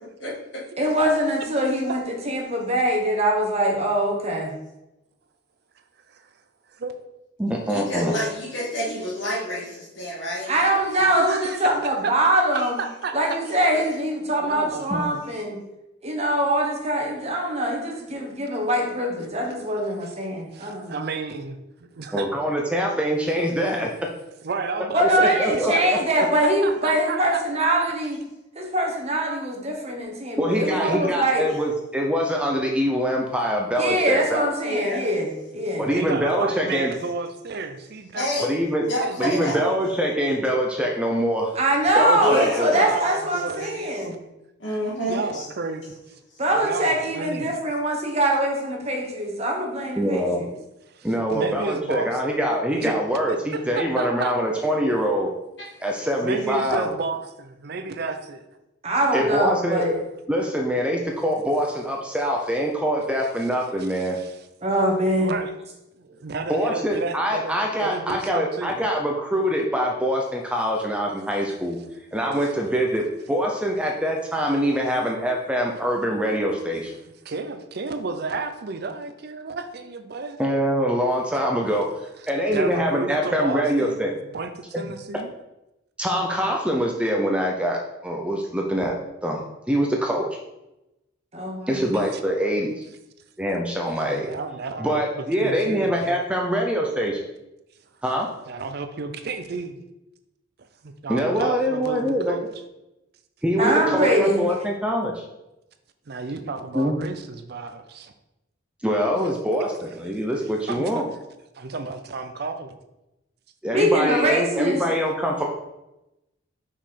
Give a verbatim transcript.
It wasn't until he went to Tampa Bay that I was like, oh, okay. Because like you just said he was like racist there, right? I don't know. He was talking about him. Like you said, he was talking about Trump and, you know, all this kind of, I don't know. He just give, giving white privilege. I just wasn't a fan. I don't know. I mean, well, going to Tampa ain't changed that. Right. Well, no, it didn't change that, but he, but his personality, his personality was different in Tampa. Well, he got, he got, like, it was, it wasn't under the evil empire of Belichick. Yeah, that's what I'm saying. Yeah, yeah. But even Belichick ain't. But even, but even Belichick ain't Belichick no more. I know. Belichick, so that's that's what I'm saying. Mm-hmm. That's crazy. Belichick even different once he got away from the Patriots. So I'm gonna blame the Patriots. No, well, Belichick, he got he got worse. He he running around with a twenty year old at seventy-five. Maybe Boston. Maybe that's it. I don't if know. Boston, but... Listen, man, they used to call Boston up south. They ain't call it that for nothing, man. Oh man. Right. Boston, I, I got I got I got recruited by Boston College when I was in high school, and I went to visit. Boston at that time didn't even have an F M urban radio station. Cam, Cam was an athlete. I ain't care about your butt. Yeah, a long time ago, and they didn't even have an F M radio station. Went to Tennessee. Tom Coughlin was there when I got uh, was looking at them. He was the coach. Oh, this is like the eighties. Damn, showing my age. But yeah, they didn't have an F M radio station. Huh? I don't help you okay. No, well, it is what it is. He was a coach of Boston College. Now you talking about mm-hmm. racist vibes. Well, it's Boston. You listen what you want. I'm talking about Tom Coughlin. Everybody, everybody don't come from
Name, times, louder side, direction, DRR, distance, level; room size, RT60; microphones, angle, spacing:
voice 1, 0.2-0.6 7.7-10.5 10.9-11.0 13.2-13.3 15.3-15.4 34.7-35.1 38.1-38.5 38.8-39.6 42.2-42.6 44.6-45.5 55.6-55.7, equal, 65° left, -5 dB, 2.4 m, -28 dB
voice 2, 0.8-4.5 10.5-12.8 13.1-15.6 16.0-21.0 24.9-28.2 28.5-31.4 33.8-35.9 41.5-44.2 46.4-50.5 58.8-59.9 64.6-65.3 91.3-91.9 103.6-104.4 113.7-114.8, right 1 dB, 35° right, 1 dB, 1.2 m, -23 dB
voice 3, 7.4-8.1 14.9-15.0 22.1-24.1 25.0-26.0 30.4-34.4 35.8-36.9 38.4-38.9 39.2-41.5 41.9-42.8 50.0-50.4 51.0-55.3 55.8-56.9 59.1-59.9 60.3-64.2 66.5-71.8 72.1-76.9 80.4-81.9 82.3-84.1 84.7-84.8 86.0-89.0 89.2-90.3 91.7-92.8 93.4-94.3 94.8-97.2 98.0-98.3 101.1-102.3 103.4-105.2 106.7-107.0 108.8-109.7 110.0-111.1 113.6-115.5, equal, 5° right, 0 dB, 0.6 m, -24 dB
voice 4, 11.1-11.7 12.0-12.1 12.5-13.2 14.4-15.2 20.0-20.1 20.5-22.3 24.4-27.4 30.6-31.0 35.9-38.3 38.9-39.9 42.7-44.2 45.1-46.2 46.6-47.5 50.9-52.2 52.7-53.0 53.3-54.3 56.2-58.5 63.9-64.4 65.2-65.5 66.0-68.8 77.2-80.4 82.5-85.3 91.9-92.2 94.2-96.2 98.5-99.8 100.8-102.5 103.9-104.1 106.1-108.1 109.1-109.2 110.7-110.9 111.5-112.8, right 4 dB, 55° right, 8 dB, 0.5 m, -32 dB
5.7 x 5.0 x 4.2 m, 0.92 s
head